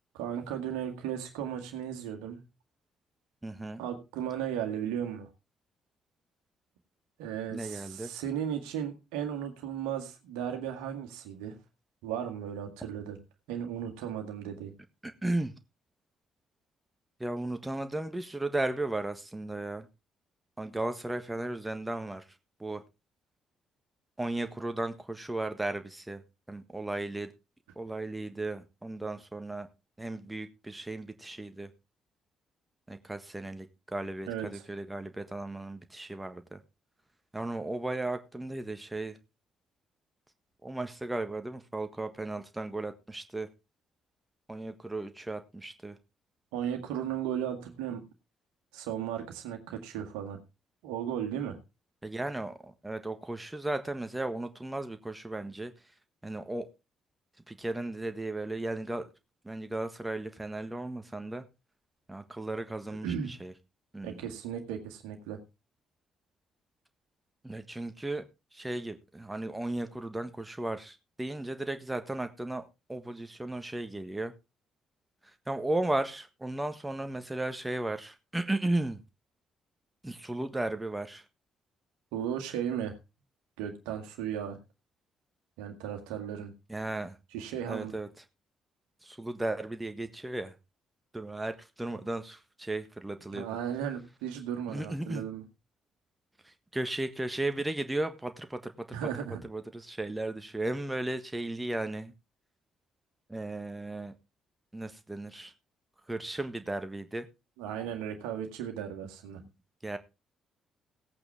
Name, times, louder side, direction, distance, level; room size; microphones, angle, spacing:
voice 1, 0.1-2.4 3.8-5.3 7.2-11.5 12.0-13.2 13.5-14.7 34.2-34.6 46.5-48.0 48.7-50.4 50.8-51.6 63.0-63.3 64.0-65.4 82.1-83.0 83.6-84.6 85.6-86.5 87.3-87.9 93.3-95.4 98.9-99.4 107.6-109.4, right 9 dB, 65° right, 1.9 m, -35 dB
voice 2, 3.4-3.8 7.5-8.1 15.0-15.5 17.2-19.9 20.6-22.2 22.6-22.8 24.2-26.2 26.5-27.3 27.7-29.7 30.0-31.7 32.9-36.6 37.3-39.2 40.6-43.5 44.5-46.0 52.0-55.7 56.2-56.7 57.5-59.1 59.4-61.4 62.1-63.5 63.9-64.2 67.4-68.2 68.5-72.6 72.9-74.3 75.2-79.0 80.0-81.2 86.7-87.2 87.7-88.1 89.0-90.5 91.1-93.5 94.7-95.2 96.4-102.1 103.3-104.1 104.7-105.5 106.1-107.3 109.4-109.5 109.8-110.0, right 2 dB, 10° right, 1.5 m, -35 dB
17.5 x 8.7 x 3.5 m
figure-of-eight pair, 40°, 0 cm